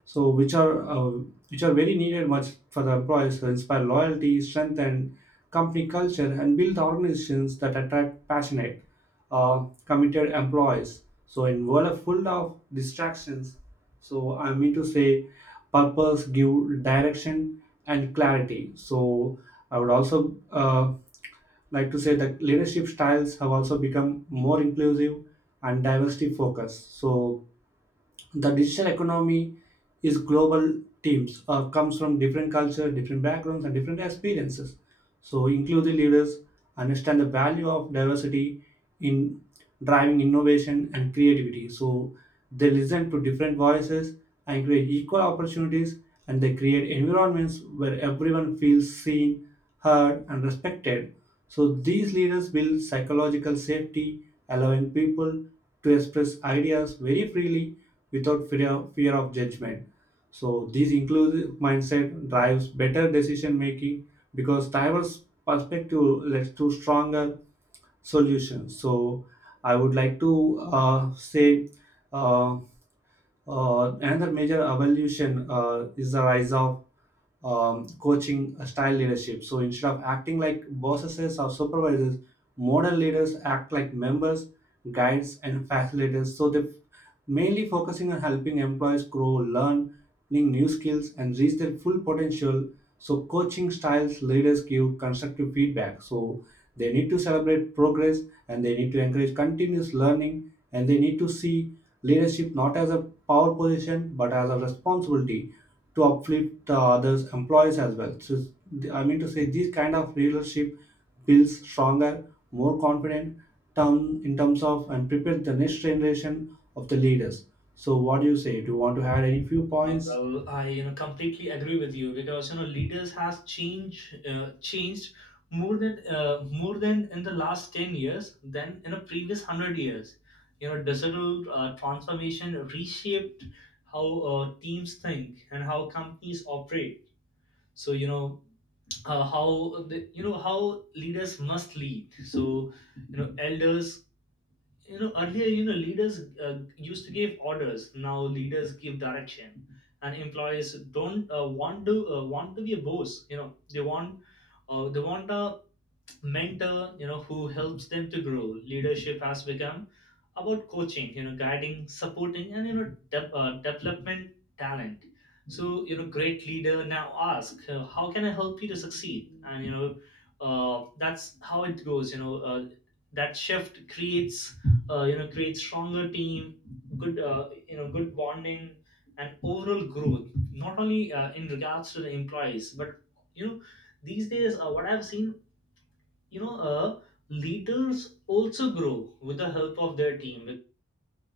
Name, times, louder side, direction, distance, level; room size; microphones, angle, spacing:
voice 1, 0.1-1.3 1.6-5.1 5.5-8.7 9.3-11.0 11.4-13.5 14.1-15.2 15.4-17.5 17.9-19.3 19.7-20.9 21.7-25.2 25.6-27.4 28.3-29.5 30.0-34.7 35.3-36.4 36.8-38.5 39.0-39.3 39.8-42.1 42.5-44.1 44.5-45.9 46.3-49.3 49.8-51.0 51.6-54.1 54.5-55.4 55.8-57.7 58.1-59.8 60.4-64.0 64.3-65.2 65.5-67.3 68.0-69.2 69.6-71.6 72.1-72.6 73.5-76.8 77.4-82.1 82.6-84.4 84.9-86.6 87.3-89.8 90.3-92.6 93.0-96.3 96.8-98.2 98.5-100.4 100.7-101.6 102.0-105.4 106.0-110.7 111.3-112.2 112.5-113.3 113.8-116.5 116.8-117.4 117.9-120.1, right 2 dB, 15° right, 0.6 m, -24 dB
voice 2, 119.8-130.0 130.6-136.9 137.8-138.3 138.9-142.8 143.1-144.0 144.9-149.5 150.0-154.2 154.7-155.6 156.2-159.8 160.4-164.3 164.6-165.0 165.5-170.0 170.4-172.7 173.1-176.5 176.8-178.7 179.2-180.2 180.5-182.9 183.4-183.7 184.0-185.3 186.3-187.0 187.3-190.5, equal, 65° left, 1.0 m, -31 dB
2.3 x 2.1 x 2.5 m
head